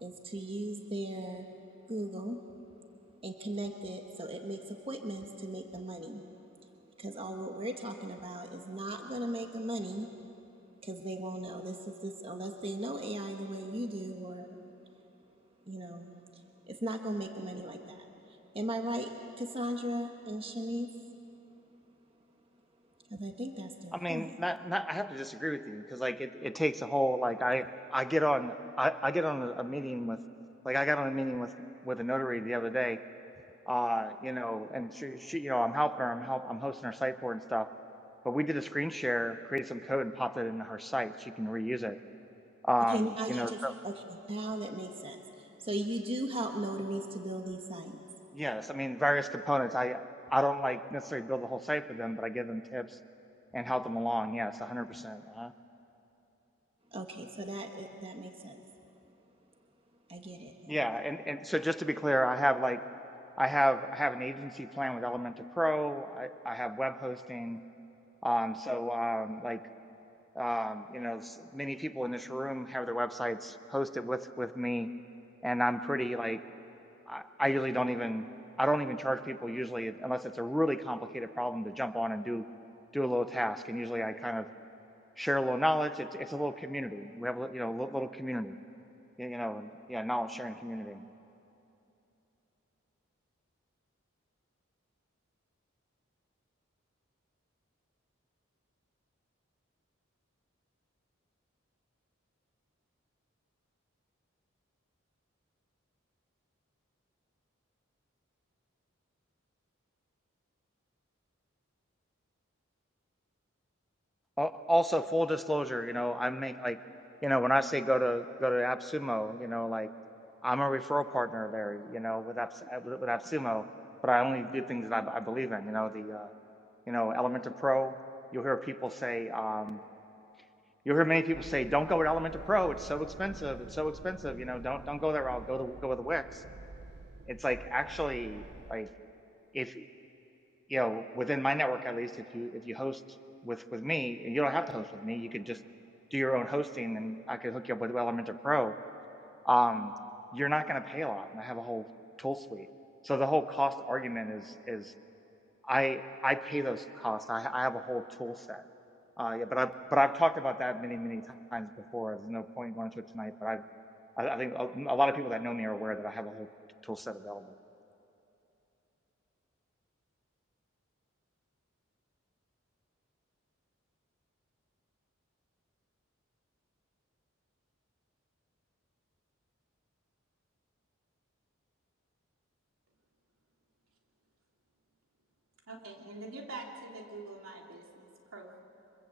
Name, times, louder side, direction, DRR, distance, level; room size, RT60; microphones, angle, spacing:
voice 1, 0.0-1.5 1.9-2.4 3.2-6.2 7.0-10.1 10.8-14.6 15.7-20.9 23.1-24.4 42.9-48.0 56.9-58.6 60.1-60.8, right 1 dB, 25° right, 3 dB, 1.3 m, -38 dB
voice 2, 23.9-30.2 30.6-31.6 31.8-33.0 33.7-37.7 38.2-42.0 42.6-43.7 48.3-50.0 50.3-53.0 53.5-55.5 60.7-62.8 63.4-67.6 68.2-69.6 70.3-74.9 75.4-76.4 77.1-78.3 78.6-82.5 82.9-84.5 85.2-88.6 89.2-91.0 114.4-116.8 117.2-119.9 120.4-123.7 124.0-126.3 126.9-128.0 128.3-129.8 130.9-136.4 137.3-138.9 139.5-139.9 140.7-143.0 143.4-145.6 146.1-148.8 149.4-149.9 150.3-151.9 152.2-152.7 153.0-154.9 155.6-158.6 159.2-163.6 164.2-166.5 166.8-167.5, equal, ahead, 9 dB, 0.6 m, -32 dB
Sand and Wind Atmo, 131.3-138.7, right 2 dB, 50° right, 0.7 m, -49 dB
voice 3, 185.7-188.6, right 2 dB, 85° right, 1 dB, 2.9 m, -45 dB
28.5 x 25.5 x 7.9 m, 2.9 s
head